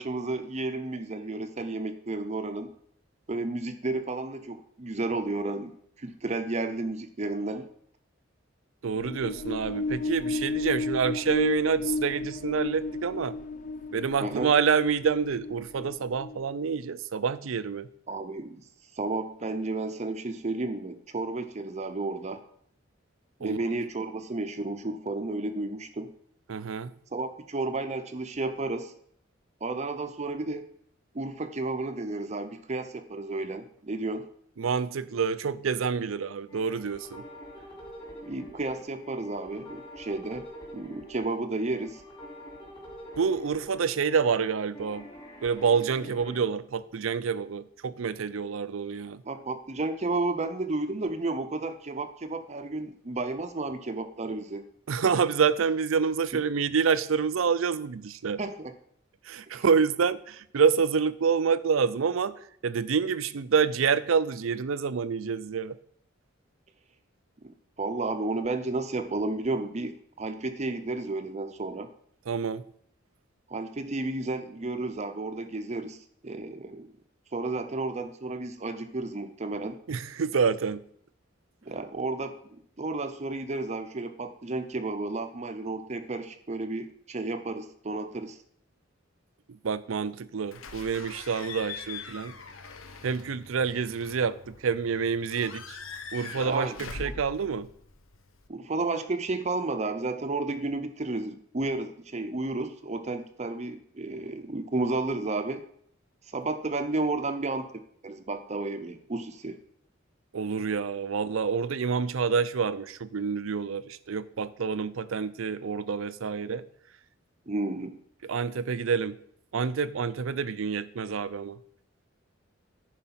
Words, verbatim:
başımızı yiyelim mi güzel yöresel yemeklerin oranın. Böyle müzikleri falan da çok güzel oluyor oranın. Kültürel yerli müziklerinden. Doğru diyorsun abi. Peki bir şey diyeceğim. Şimdi akşam yemeğini hadi sıra gecesinde hallettik ama benim aklım Aha. hala midemde. Urfa'da sabah falan ne yiyeceğiz? Sabah ciğeri mi? Abi sabah bence ben sana bir şey söyleyeyim mi? Çorba içeriz abi orada. Olur. Emeniye çorbası meşhurmuş Urfa'nın öyle duymuştum. Hı hı. Sabah bir çorbayla açılışı yaparız. Adana'dan sonra bir de Urfa kebabını deneriz abi. Bir kıyas yaparız öğlen. Ne diyorsun? Mantıklı. Çok gezen bilir abi. Doğru diyorsun. Bir kıyas yaparız abi şeyde. Kebabı da yeriz. Bu Urfa'da şey de var galiba. Böyle balcan kebabı diyorlar. Patlıcan kebabı. Çok met ediyorlardı onu ya. Ha, patlıcan kebabı ben de duydum da bilmiyorum o kadar kebap kebap her gün baymaz mı abi kebaplar bizi? Abi zaten biz yanımıza şöyle mide ilaçlarımızı alacağız bu gidişle. O yüzden biraz hazırlıklı olmak lazım ama ya dediğin gibi şimdi daha ciğer kaldı. Ciğeri ne zaman yiyeceğiz ya? Vallahi abi onu bence nasıl yapalım biliyor musun? Bir Halfeti'ye gideriz öğleden sonra. Tamam. Halfeti'yi bir güzel görürüz abi orada gezeriz. Ee, sonra zaten oradan sonra biz acıkırız muhtemelen. Zaten. Yani orada oradan sonra gideriz abi şöyle patlıcan kebabı, lahmacun ortaya karışık böyle bir şey yaparız, donatırız. Bak mantıklı. Bu benim iştahımı da açtı bu plan. Hem kültürel gezimizi yaptık hem yemeğimizi yedik. Urfa'da Abi, başka bir şey kaldı mı? Urfa'da başka bir şey kalmadı abi. Zaten orada günü bitiririz. Uyarız, şey uyuruz. Otel tutar bir e, uykumuzu alırız abi. Sabah da ben diyorum oradan bir Antep gideriz. Baklava yemeye. Hususi. Olur ya. Valla orada İmam Çağdaş varmış. Çok ünlü diyorlar. İşte yok baklavanın patenti orada vesaire. Hmm. Bir Antep'e gidelim. Antep, Antep'e de bir gün yetmez abi ama.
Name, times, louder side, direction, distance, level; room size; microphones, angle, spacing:
voice 1, 0.0-2.7 3.3-7.7 14.2-14.5 18.1-18.6 19.0-22.4 23.4-26.1 27.1-28.9 29.6-30.7 31.1-34.3 38.2-40.5 40.7-42.0 49.2-54.7 58.4-58.7 59.5-59.6 67.4-67.5 67.8-71.9 73.5-76.9 77.3-79.8 81.7-88.4 96.3-97.1 98.5-105.6 106.3-107.7 108.0-109.6 117.5-118.0, right 2 dB, 35° right, 0.6 m, -32 dB
voice 2, 8.8-13.4 13.9-17.9 23.4-23.6 26.5-26.9 34.6-37.2 43.2-45.1 45.4-49.2 54.9-58.4 59.3-62.3 62.6-65.8 72.3-72.6 79.9-80.8 89.5-92.3 93.0-95.8 96.1-97.7 110.3-116.6 118.2-119.2 119.5-121.6, right 6 dB, 90° right, 0.5 m, -27 dB
sound 1, 8.9-16.6, left 3 dB, 40° left, 0.5 m, -33 dB
sound 2, 36.5-46.4, equal, 25° left, 3.1 m, -46 dB
Slam / Squeak / Alarm, 90.5-98.5, left 4 dB, 90° left, 0.9 m, -43 dB
10.5 x 4.9 x 5.8 m
head